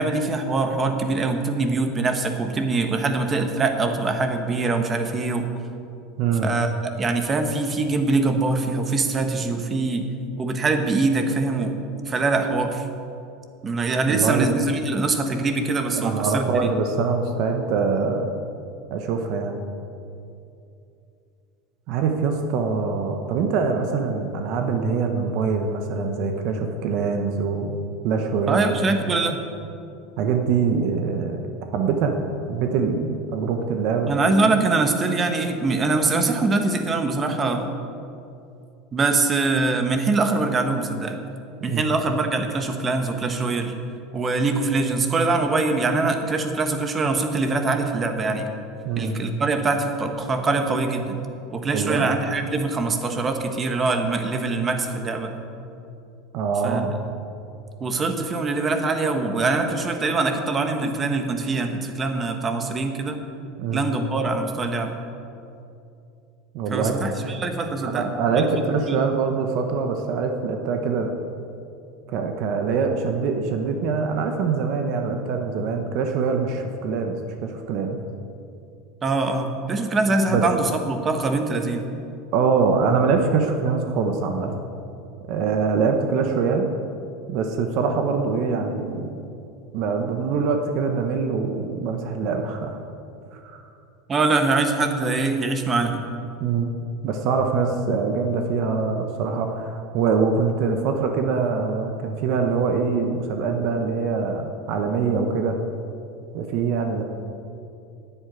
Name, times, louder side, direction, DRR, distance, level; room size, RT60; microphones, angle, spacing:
voice 1, 0.0-5.5 6.4-10.1 10.4-11.8 12.0-12.8 13.6-16.7 28.5-29.4 34.1-37.7 38.9-41.2 41.6-43.7 44.1-48.5 49.0-51.2 51.5-55.3 56.6-56.8 57.8-63.2 63.7-64.9 66.7-68.1 68.4-69.0 79.0-81.9 94.1-96.0, right 3 dB, 25° right, 6 dB, 1.4 m, -23 dB
voice 2, 6.2-6.5 14.1-14.5 16.0-18.3 18.9-19.6 21.9-27.8 28.0-28.8 30.2-31.4 31.7-34.1 41.7-41.9 48.8-49.2 51.7-52.1 56.3-56.9 63.6-63.9 66.5-67.0 67.8-71.1 72.1-78.0 80.3-80.4 82.3-84.6 85.3-86.7 87.3-89.2 89.7-92.8 93.3-93.6 96.4-96.7 97.0-105.6 106.3-107.0, right 5 dB, 60° right, 5 dB, 1.2 m, -24 dB
9.9 x 8.3 x 9.3 m, 2.6 s
supercardioid pair, 125°, 0 cm